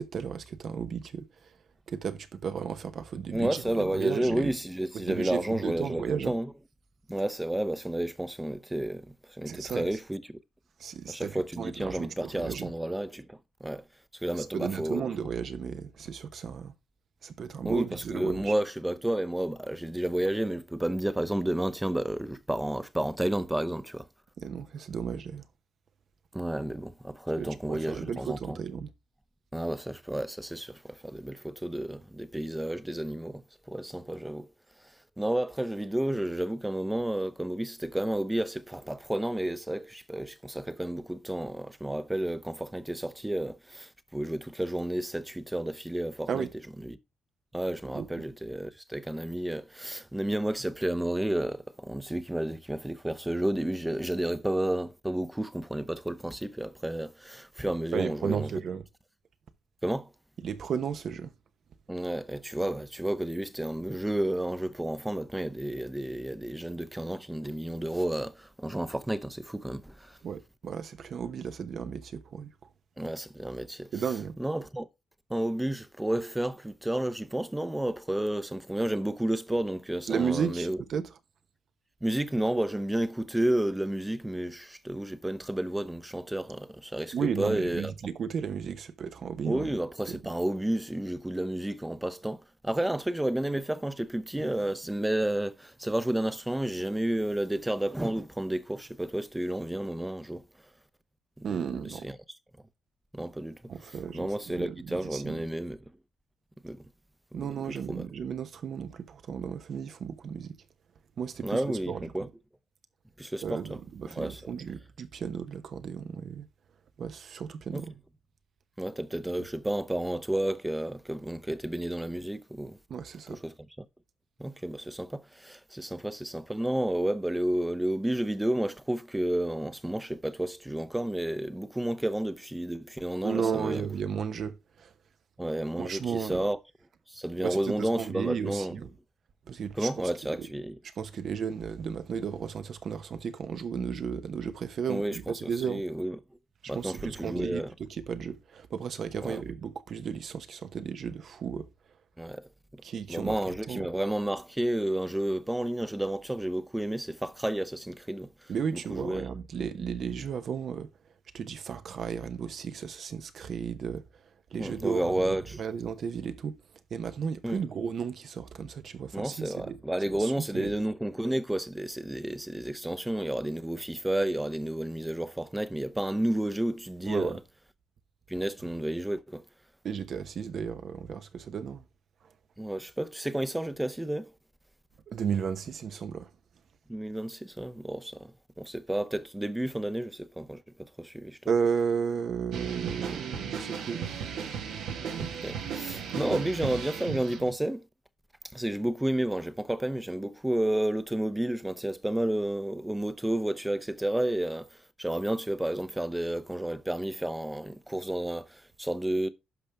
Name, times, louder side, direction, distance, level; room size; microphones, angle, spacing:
voice 1, 0.0-1.5 1.9-4.5 5.0-6.3 9.4-9.9 10.8-12.7 14.4-16.7 17.2-18.5 24.4-25.4 27.4-28.9 46.3-46.5 47.9-48.1 57.9-58.9 60.4-61.3 70.2-72.5 73.9-74.4 80.1-81.1 87.1-89.8 90.1-90.2 101.4-102.0 103.7-105.4 107.3-110.6 111.2-112.3 113.4-116.5 117.0-118.0 122.9-123.4 133.2-134.9 135.8-136.4 137.4-138.9 139.5-139.9 140.2-140.5 141.0-145.8 146.7-151.7 152.8-153.9 158.5-160.9 161.3-164.0 164.5-166.6 166.9-169.8 170.2-170.7 177.0-177.4 179.8-181.8 185.1-186.3 191.5-194.0, right 7 dB, 55° right, 0.9 m, -34 dB
voice 2, 3.3-6.5 7.1-10.4 11.1-13.8 14.2-15.0 17.6-24.1 26.3-28.6 29.5-34.5 35.2-46.5 46.8-47.0 47.5-58.5 59.8-60.1 61.9-70.2 73.0-73.9 74.4-74.9 75.3-80.8 82.0-87.9 89.5-100.5 101.4-101.5 102.0-102.2 103.1-103.6 104.1-105.8 106.6-106.8 107.3-108.1 111.4-112.3 113.2-113.8 114.1-114.5 117.7-117.8 118.8-122.8 123.3-123.9 124.4-133.9 135.4-136.6 137.1-138.8 139.8-140.8 144.9-145.3 145.7-146.2 146.7-147.7 149.2-149.4 152.2-152.8 153.1-158.5 158.9-159.2 164.6-165.6 167.4-167.6 169.1-177.4 178.3-179.4 182.6-184.3 186.9-191.4 195.1-197.8 198.5-204.7 205.0-209.3, right 1 dB, 10° right, 0.8 m, -31 dB
sound 1, 192.5-197.5, right 7 dB, 85° right, 1.6 m, -35 dB
12.0 x 5.2 x 3.4 m
cardioid pair, 90°, 0 cm